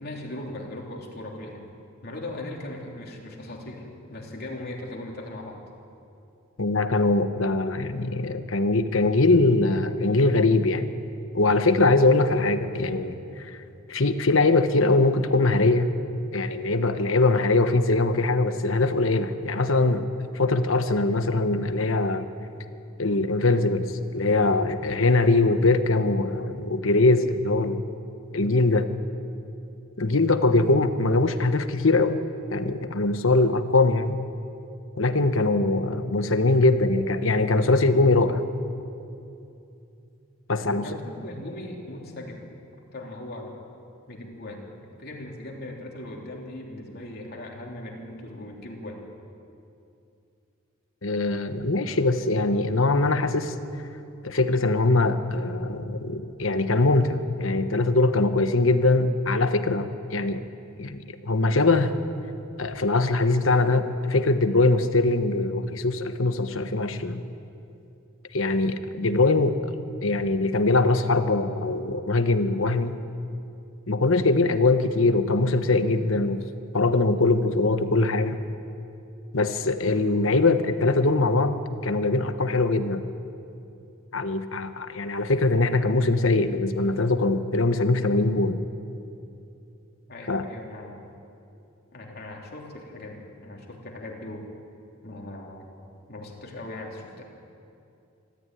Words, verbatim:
ماشي، دروجبا دروجبا اسطوره وكل حاجه. مالودا وانيلكا مش مش اساطير، بس جابوا مية وتلاتة جول التلاته مع بعض. ده كانوا ده يعني كان جيل كان جيل كان جيل غريب يعني. وعلى فكرة عايز أقول لك على حاجة يعني، في في لعيبة كتير قوي ممكن تكون مهارية، يعني لعيبة لعيبة مهارية وفي انسجام وفي حاجة، بس الأهداف قليلة. يعني مثلا فترة أرسنال مثلا اللي هي الانفينسيبلز، اللي هي هنري وبيركام و- وبيريز، اللي هو الجيل ده الجيل ده قد يكون ما جابوش أهداف كتير قوي يعني على مستوى الأرقام يعني، ولكن كانوا منسجمين جدا يعني، كان يعني كانوا ثلاثي هجومي رائع. بس على المستوى ثلاثي هجومي منسجم اكتر ما هو بيجيب جوان. فكره الانسجام بين الثلاثه اللي قدام دي بالنسبه لي حاجه اهم من ان انتوا تبقوا بتجيبوا جوان. آه، ماشي، بس يعني نوعا ما انا حاسس فكره ان هما آه، يعني كان ممتع، يعني الثلاثه دول كانوا كويسين جدا على فكره يعني. يعني هما شبه آه، في العصر الحديث بتاعنا ده فكره دي بروين وستيرلينج وخيسوس ألفين وتسعتاشر ألفين وعشرين. يعني دي بروين يعني اللي كان بيلعب راس حربه أو مهاجم وهمي، ما كناش جايبين اجوان كتير، وكان موسم سيء جدا وخرجنا من كل البطولات وكل حاجه. بس اللعيبه الثلاثه دول مع بعض كانوا جايبين ارقام حلوه جدا. على ع- يعني على فكره ان احنا كان موسم سيء بالنسبه لنا، ثلاثه كانوا تقريبا مساهمين في ثمانين جول. ف ايوه ايوه فعلا. انا أنا شفت الحاجات دي، انا شفت الحاجات دي وما ما ما بسطتش قوي يعني، بس شفتها.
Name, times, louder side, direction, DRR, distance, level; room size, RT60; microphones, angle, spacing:
voice 1, 0.0-1.7 2.0-5.6 40.6-42.5 42.9-43.6 44.1-49.0 90.1-91.1 91.9-94.5 95.0-95.7 96.1-97.2, left 1 dB, 50° left, -1 dB, 3.4 m, -39 dB
voice 2, 6.6-10.9 11.3-13.2 13.9-15.9 16.3-20.1 20.3-22.3 23.0-23.8 24.1-27.8 28.3-28.9 30.0-32.2 32.5-34.2 35.0-38.4 40.5-40.8 51.0-53.5 54.2-60.4 60.8-62.0 62.6-67.2 68.3-69.6 70.0-73.0 73.9-76.4 76.7-78.4 79.3-83.0 84.1-88.6 90.3-90.4, left 2 dB, 70° left, 9 dB, 1.2 m, -22 dB
25.0 x 13.5 x 9.3 m, 2.7 s
head